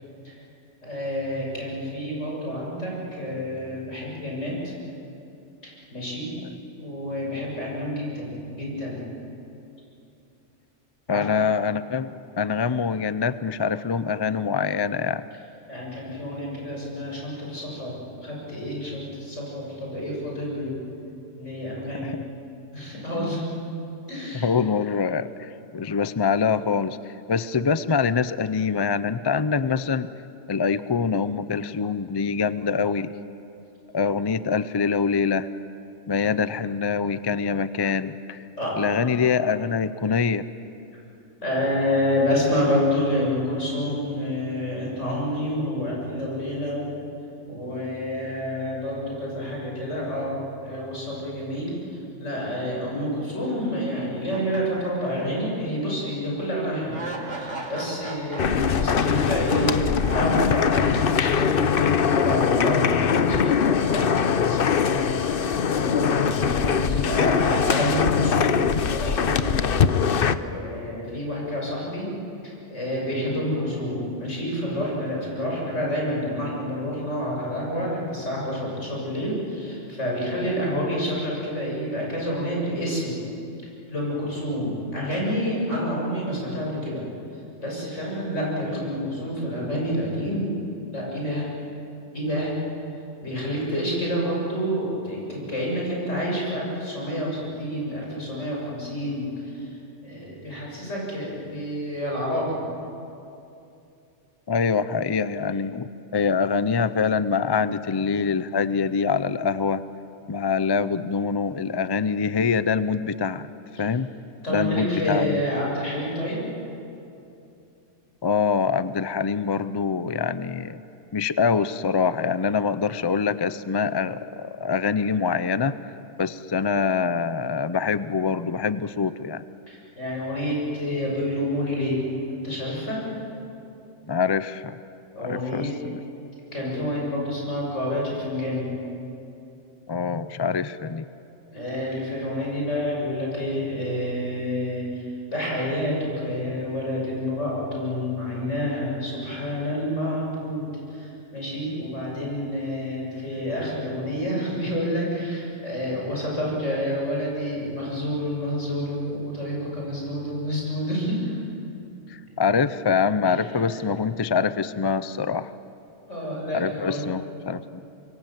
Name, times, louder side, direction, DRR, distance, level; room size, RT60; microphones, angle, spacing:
voice 1, 0.8-4.7 5.6-6.3 6.8-9.0 11.1-11.3 15.7-18.0 18.2-20.8 21.4-22.1 22.7-23.5 24.1-24.5 38.6-38.8 41.4-47.0 47.5-57.0 57.3-59.8 60.1-72.1 72.4-83.2 83.9-87.0 87.6-90.7 90.9-91.5 92.1-92.5 93.2-99.7 100.0-102.6 113.8-113.9 114.4-116.4 129.7-132.0 132.3-133.0 135.1-135.7 136.5-138.7 141.5-161.4 163.2-163.4 166.1-167.0, equal, 75° left, -3 dB, 7.4 m, -28 dB
voice 2, 11.1-15.2 22.0-22.1 23.1-23.4 24.3-30.1 30.5-33.1 33.9-35.5 36.1-38.4 38.8-40.5 104.5-109.8 110.3-113.5 113.8-114.1 114.5-115.4 118.2-120.8 121.1-129.4 134.1-134.8 135.2-136.0 139.9-141.1 162.1-165.5 166.5-167.8, left 6 dB, 35° left, 14 dB, 0.4 m, -24 dB
sound 1, 54.3-55.6 55.9-56.0 56.9-61.2, right 2 dB, 70° right, 2.8 m, -37 dB
sound 2, 58.4-70.3, left 7 dB, 55° left, 0.9 m, -22 dB
26.0 x 22.5 x 7.4 m, 2.7 s
omnidirectional pair, 1.3 m